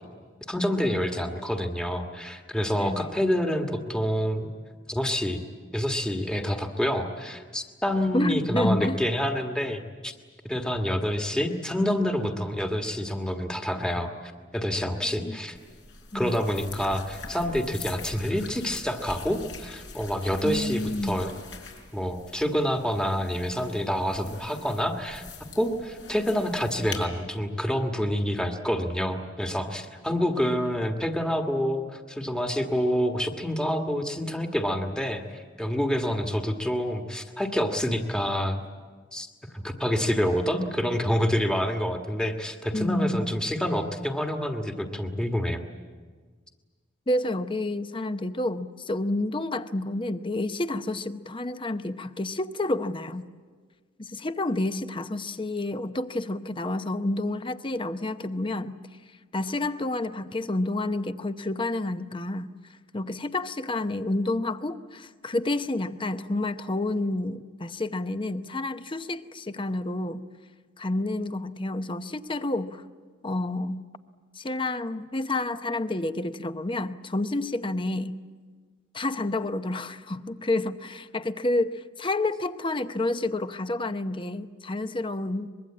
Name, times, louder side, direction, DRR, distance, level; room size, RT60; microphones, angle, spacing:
voice 1, 0.5-4.5 4.9-5.4 5.7-10.1 10.4-14.1 14.5-15.6 16.1-21.3 21.9-25.2 25.6-38.6 39.1-39.3 39.5-45.6, equal, 5° left, 3 dB, 1.5 m, -27 dB
voice 2, 2.8-3.1 8.1-9.0 15.2-15.4 16.1-16.4 20.4-21.2 42.7-43.3 47.1-53.2 54.0-58.8 59.3-62.5 62.9-70.2 70.8-72.8 73.2-73.8 74.3-78.2 78.9-85.5, left 2 dB, 25° left, 11 dB, 0.8 m, -29 dB
sound 1, 15.5-27.0, left 4 dB, 75° left, 4.9 m, -43 dB
24.5 x 22.0 x 8.6 m, 1.5 s
head